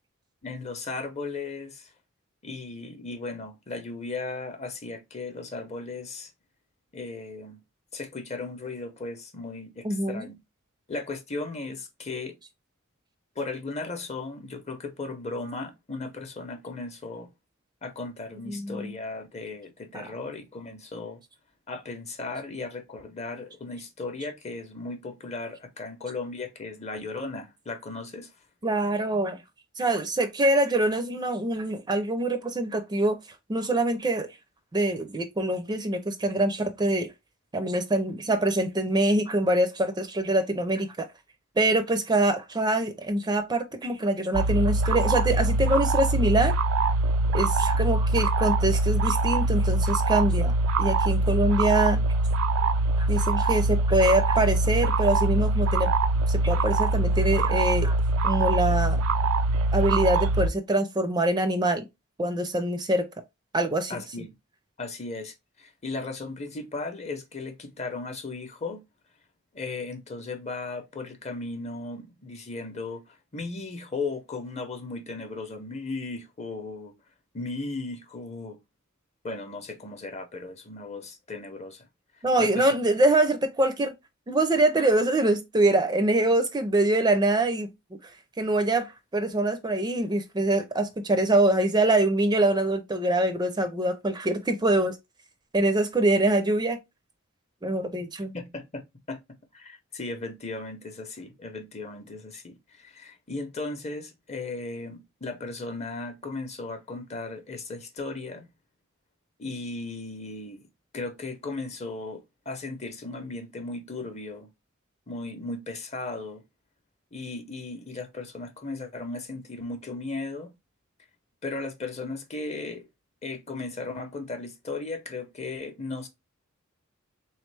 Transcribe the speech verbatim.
en los árboles y, y bueno, la lluvia hacía que los árboles eh, se escuchara un ruido pues muy Ujú. extraño. La cuestión es que por alguna razón, yo creo que por broma, una persona comenzó a contar una Mm, historia de, de ah, terror y comenzó a pensar y a recordar una historia que es muy popular acá en Colombia, que es La Llorona. ¿La conoces? claro. O sea, sé que La Llorona es una- un- algo muy representativo, no solamente de, de Colombia, sino que está en gran parte de, también está, en- está presente en México, en varias partes pues, de Latinoamérica. Pero pues cada, cada, en cada parte como que La Llorona tiene una historia, o sea, te- así tengo una historia similar, es como que el contexto es distinto, entonces cambia. Y aquí en Colombia dicen que se puede aparecer, pero así mismo como tiene, se puede aparecer, también tiene eh, como la habilidad de poderse transformar en animal cuando están muy cerca, algo así, sí. Así, así es. Y la razón principal es que le quitaron a su hijo. Eh, entonces va por el camino diciendo, mi hijo, con una voz muy tenebrosa, mi hijo, mi hijo. Bueno, no sé cómo será, pero es una voz tenebrosa. No, La y- no, cuestión, de- déjame decirte, cualquier voz sería tenebrosa si no estuviera en ese bosque en medio de la nada y que no haya personas por ahí y empecé a escuchar esa voz, ahí sea la de un niño, la de un adulto grave, gruesa, aguda, cualquier tipo de voz, en esa oscuridad, en esa lluvia, mejor dicho. sí, efectivamente es así, efectivamente es así. Y entonces eh, la persona comenzó a contar esta historia y creo que comenzó a sentirse un ambiente muy turbio, muy, muy pesado y, y- y las personas comenzaron a sentir mucho miedo, pero las personas que eh, comenzaron a contar la historia creo que no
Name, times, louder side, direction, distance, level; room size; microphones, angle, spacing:
voice 1, 0.4-1.9 2.4-6.3 6.9-7.6 7.9-10.4 10.9-12.4 13.4-17.3 17.8-21.2 21.7-28.3 63.9-64.3 64.8-68.8 69.5-76.9 77.3-78.6 79.2-81.9 82.4-82.7 98.3-98.8 99.1-99.2 99.5-108.5 109.4-110.7 110.9-112.2 112.5-114.5 115.1-116.4 117.1-120.5 121.4-122.9 123.2-126.1, left 3 dB, 35° left, 0.7 m, -36 dB
voice 2, 9.8-10.3 18.5-18.9 19.9-20.1 28.6-29.4 29.8-33.2 33.5-34.3 34.7-37.1 37.5-41.1 41.6-46.6 47.3-52.0 53.0-55.9 56.3-58.0 58.2-59.0 59.7-61.9 62.2-63.1 63.5-64.0 82.2-83.9 84.3-87.7 88.4-95.0 95.5-96.8 97.6-98.3, right 1 dB, 20° right, 0.5 m, -24 dB
sound 1, 44.3-60.5, right 2 dB, 80° right, 0.3 m, -23 dB
3.7 x 3.1 x 3.2 m
head